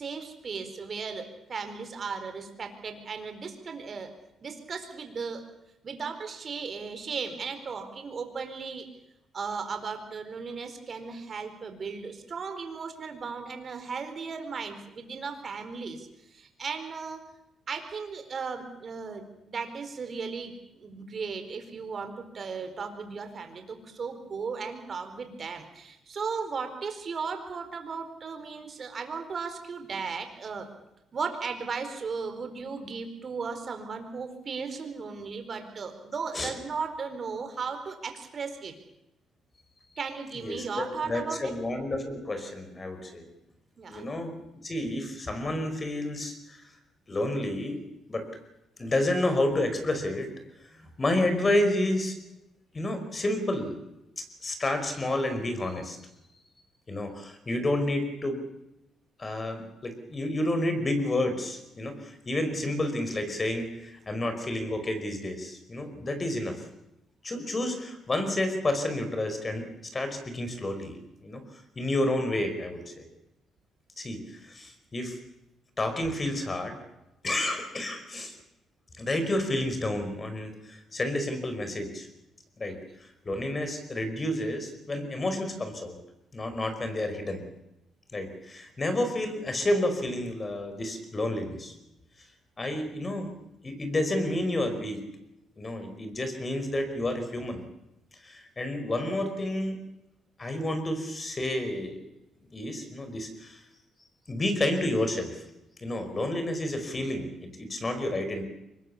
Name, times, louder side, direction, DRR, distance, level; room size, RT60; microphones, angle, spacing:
voice 1, 0.0-4.1 4.4-5.4 5.8-8.9 9.3-17.2 17.7-30.7 31.1-38.7 40.0-41.5 43.8-44.0 82.7-82.8, right 5 dB, 45° right, 7 dB, 4.3 m, -36 dB
voice 2, 40.4-43.3 43.9-46.6 47.1-47.8 48.1-48.3 48.8-50.3 50.7-52.2 52.7-53.8 54.2-56.0 56.9-58.5 59.2-66.6 67.2-69.7 69.9-71.4 71.8-73.1 74.0-75.2 75.8-76.8 77.2-78.4 79.0-82.1 82.6-86.0 86.3-87.4 88.1-91.8 92.6-93.4 93.6-95.0 95.6-97.6 98.2-99.8 100.4-102.1 102.5-103.6 104.3-105.4 105.8-108.5, left 1 dB, 30° left, 7 dB, 5.2 m, -30 dB
24.5 x 21.0 x 7.1 m, 0.87 s
cardioid pair, 90°, 0 cm